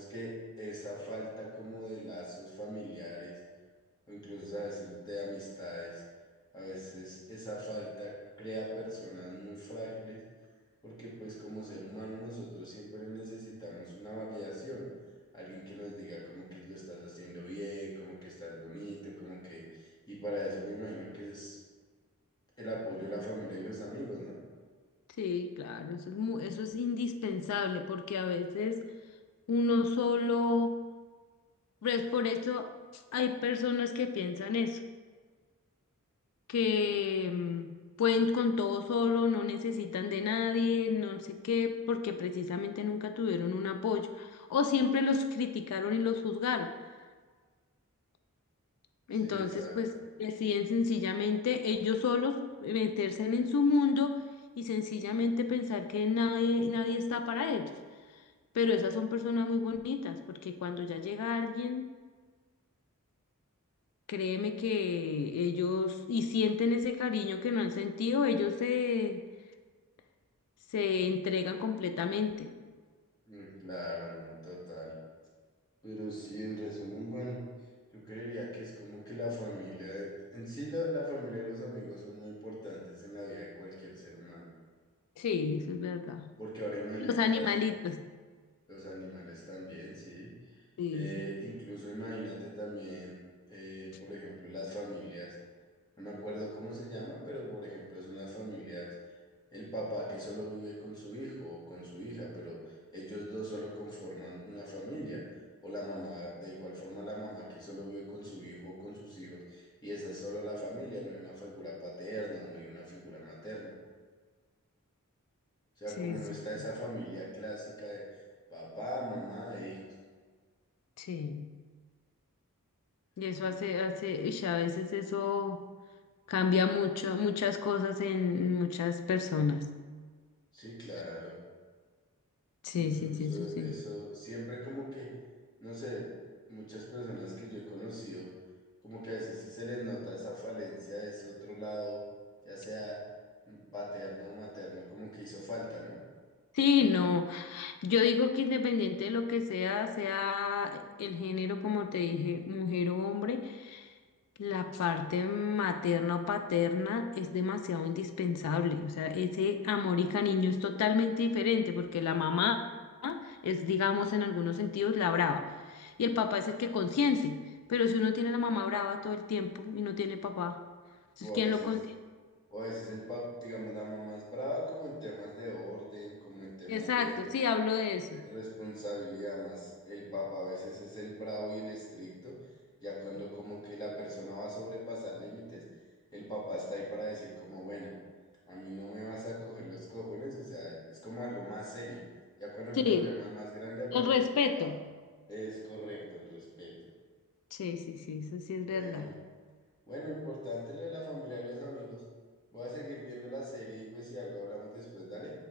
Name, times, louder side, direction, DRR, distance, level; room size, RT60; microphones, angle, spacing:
voice 1, 0.0-3.4 4.1-6.0 6.5-10.2 10.8-14.9 15.3-21.6 22.6-24.4 49.1-50.0 73.3-74.9 75.8-77.4 77.9-84.5 86.4-87.5 88.7-90.6 90.9-93.2 93.5-95.3 96.0-98.9 99.5-105.2 105.6-113.7 115.8-118.2 118.5-119.8 123.4-123.6 130.5-131.3 132.8-135.1 135.6-136.2 136.5-138.3 138.8-142.0 142.4-143.0 143.5-146.0 171.2-171.7 172.5-177.2 178.1-182.4 182.8-185.6 186.1-187.9 188.5-192.0 192.4-194.7 195.3-196.9 198.6-199.1 199.9-202.0 202.5-205.3, equal, 20° left, -6 dB, 1.5 m, -41 dB
voice 2, 25.2-28.8 29.5-30.9 31.8-32.7 33.1-34.8 36.5-46.7 49.1-49.9 50.2-54.2 54.6-57.7 58.5-61.9 64.1-69.2 70.7-72.5 85.2-86.4 87.0-88.1 90.8-91.3 116.0-116.4 121.0-121.5 123.2-125.6 126.3-129.7 132.6-133.7 146.5-153.9 154.4-162.6 163.0-167.4 167.7-170.6 171.2-171.8 176.7-178.3 192.9-193.0 193.9-194.8 197.5-199.1, left 6 dB, 90° left, 9 dB, 0.3 m, -30 dB
8.1 x 3.9 x 3.0 m, 1.5 s
head